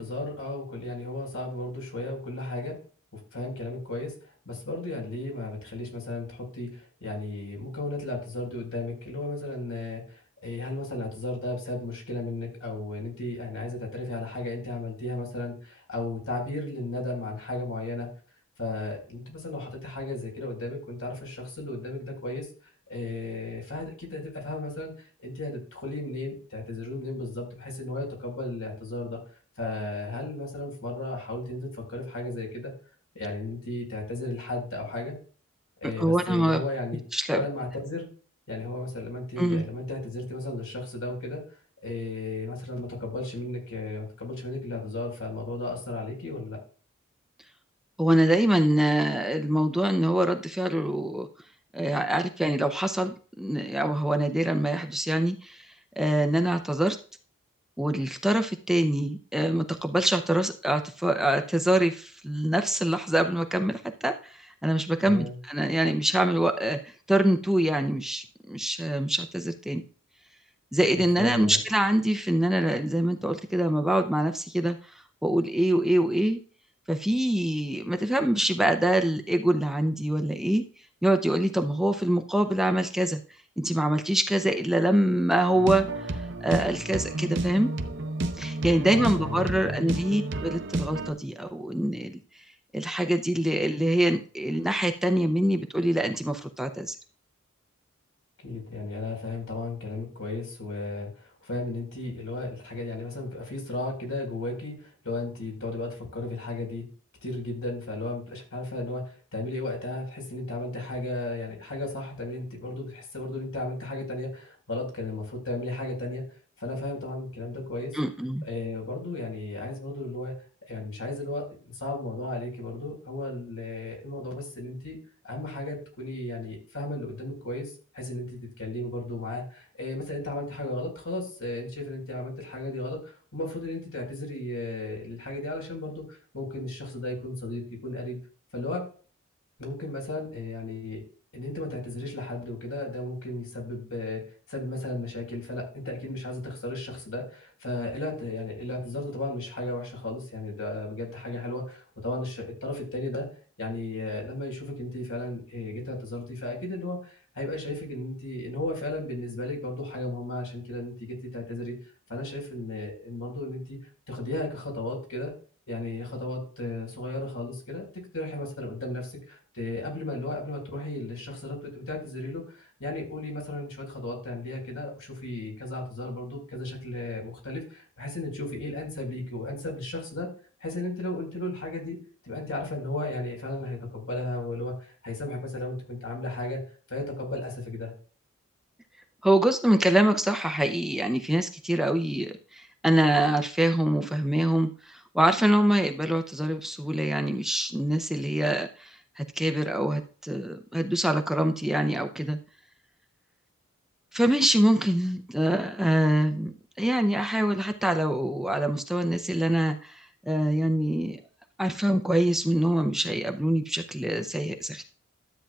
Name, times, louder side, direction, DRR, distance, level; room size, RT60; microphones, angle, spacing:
voice 1, 0.0-2.8 3.1-4.1 4.4-18.1 18.6-22.5 22.9-29.2 29.6-32.7 33.1-35.2 35.8-37.0 37.3-38.1 38.5-41.4 41.8-46.6 65.0-65.4 70.9-71.6 88.9-89.8 98.4-106.9 107.2-116.2 116.6-117.9 118.5-120.3 120.7-125.0 125.2-133.0 133.3-138.2 138.5-138.8 139.6-141.0 141.3-144.2 144.5-153.3 153.6-161.8 162.1-163.8 164.1-165.3 165.7-167.9 168.1-180.3 180.6-182.0 182.2-186.6 186.9-187.9, left 2 dB, 80° left, 1 dB, 4.7 m, -34 dB
voice 2, 35.8-36.6 37.1-37.4 39.4-39.6 48.0-51.3 51.7-55.7 56.0-57.0 57.8-69.8 70.7-74.8 75.2-76.4 76.9-80.6 81.0-83.2 83.6-87.7 88.4-92.2 92.7-96.9 117.9-118.4 189.2-202.4 204.1-211.2 211.6-214.8, right 1 dB, ahead, 5 dB, 0.5 m, -25 dB
sound 1, 85.5-91.1, right 2 dB, 55° right, 0.8 m, -31 dB
12.5 x 8.8 x 2.4 m, 0.40 s
head